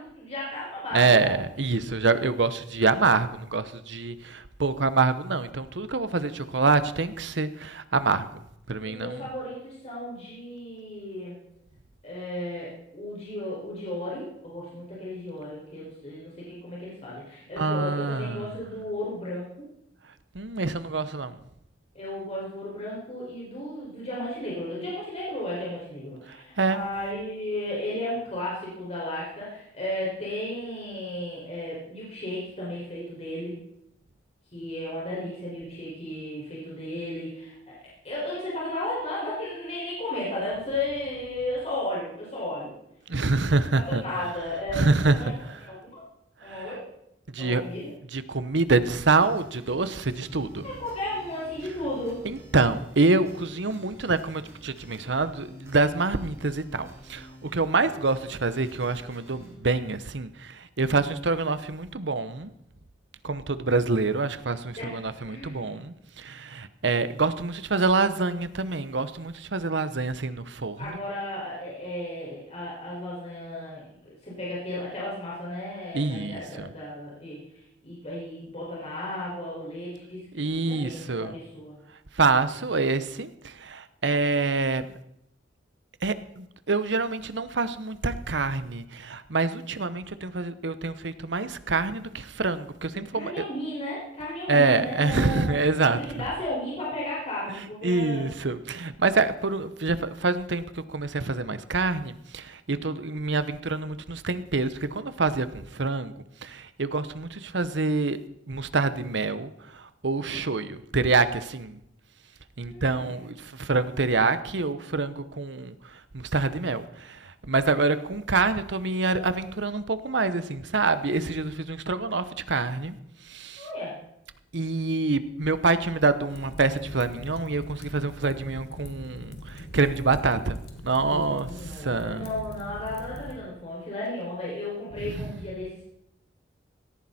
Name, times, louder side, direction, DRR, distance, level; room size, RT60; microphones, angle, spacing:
voice 1, 0.0-1.4 8.8-11.4 12.0-19.7 21.9-33.6 34.5-37.7 38.0-42.7 43.7-46.0 46.4-46.9 47.4-47.9 50.6-52.2 64.8-65.8 70.8-81.8 93.1-95.5 96.0-98.3 112.7-113.3 123.6-124.0 131.1-135.8, left 1 dB, 35° left, -6 dB, 5.4 m, -34 dB
voice 2, 0.9-8.4 8.7-9.1 17.6-18.5 20.3-21.4 26.3-26.8 43.1-44.0 44.7-45.2 46.4-46.7 47.3-47.6 48.1-50.7 52.2-62.5 63.2-71.0 75.9-76.7 80.3-81.4 82.2-84.9 86.0-93.4 94.5-96.0 97.8-108.2 108.5-111.8 112.6-122.9 123.3-123.6 124.5-130.6 130.8-132.2 135.0-135.3, right 3 dB, 75° right, 13 dB, 0.9 m, -26 dB
sound 1, 48.8-59.6, right 1 dB, 15° right, 3.3 m, -49 dB
Fire, 126.3-133.4, equal, 60° left, 2.3 m, -42 dB
17.5 x 14.0 x 4.3 m, 0.77 s
head